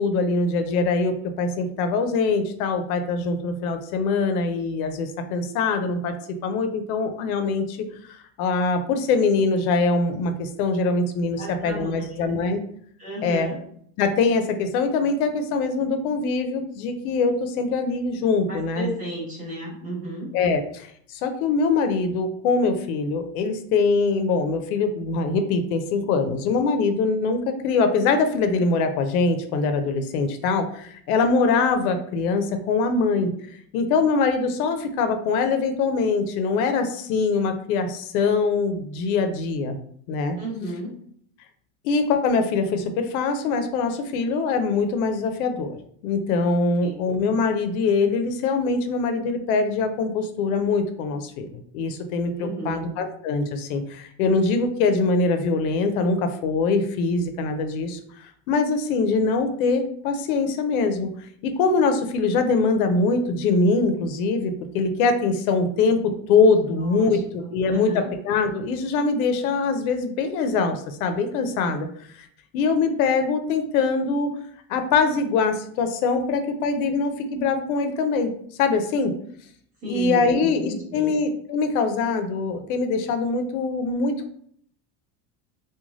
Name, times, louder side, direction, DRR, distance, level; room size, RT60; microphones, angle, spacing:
voice 1, 0.0-6.1 6.4-7.8 8.4-12.6 13.2-13.5 14.0-18.9 20.3-33.3 33.7-39.8 40.1-40.4 41.8-45.8 46.0-51.5 51.7-61.1 61.4-71.9 72.2-72.3 72.5-74.3 74.7-78.3 78.6-79.1 79.9-84.2, left 4 dB, 90° left, 7 dB, 0.5 m, -23 dB
voice 2, 11.4-12.5 13.0-13.6 18.5-20.3 40.4-40.9 46.8-47.0 52.4-52.9 66.8-68.1 79.8-81.1, right 1 dB, 20° right, -6 dB, 1.2 m, -33 dB
3.1 x 2.2 x 2.4 m, 0.64 s
supercardioid pair, 150°, 42 cm